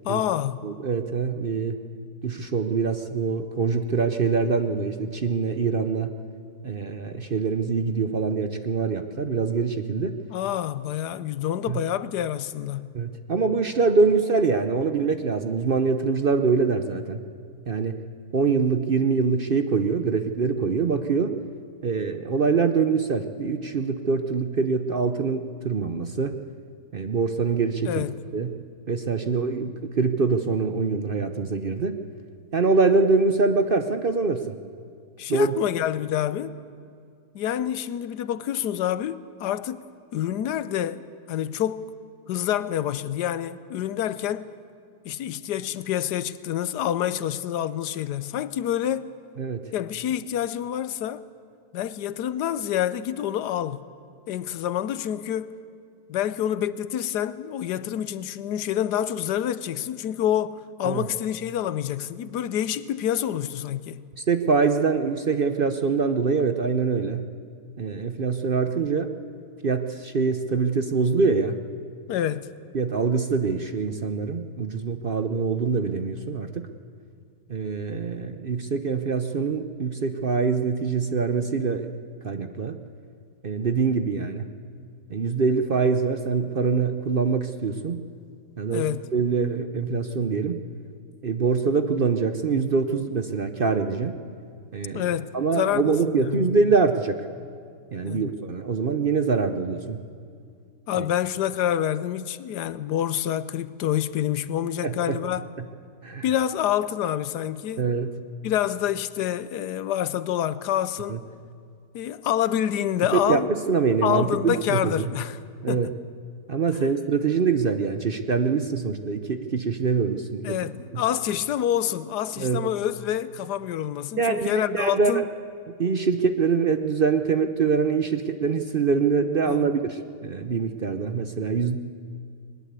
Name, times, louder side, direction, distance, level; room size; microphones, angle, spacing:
voice 1, 0.0-0.7 10.3-12.9 27.8-28.2 35.2-36.5 37.3-39.8 40.1-41.0 41.3-41.9 42.3-44.5 45.0-49.1 49.7-51.3 51.7-53.8 54.3-55.6 56.1-64.0 72.1-72.5 88.7-89.1 94.9-96.6 98.0-98.3 100.9-105.5 106.2-107.9 108.4-111.2 111.9-113.5 114.0-115.9 116.7-116.8 120.4-125.3 129.4-129.8, left 11 dB, 90° left, 1.3 m, -27 dB
voice 2, 0.6-1.8 2.2-6.1 6.6-10.1 11.7-11.8 12.9-17.2 17.7-18.0 18.3-21.4 21.8-26.4 26.9-28.0 28.3-28.5 28.9-32.0 32.5-34.6 35.3-35.5 49.4-49.6 60.8-61.1 64.3-67.3 67.8-69.1 69.6-71.6 72.7-76.7 77.5-81.9 82.2-82.8 83.4-84.5 85.1-88.0 88.6-88.9 89.1-90.6 91.2-94.2 94.7-95.0 95.3-97.2 97.9-100.0 100.9-101.1 104.8-105.2 106.0-106.2 107.8-108.2 111.1-111.2 113.1-113.4 113.7-115.1 115.6-115.9 116.5-120.6 120.9-121.0 122.4-122.6 124.2-125.1 125.8-131.8, right 5 dB, 45° right, 0.8 m, -24 dB
20.5 x 20.0 x 8.2 m
omnidirectional pair, 1.7 m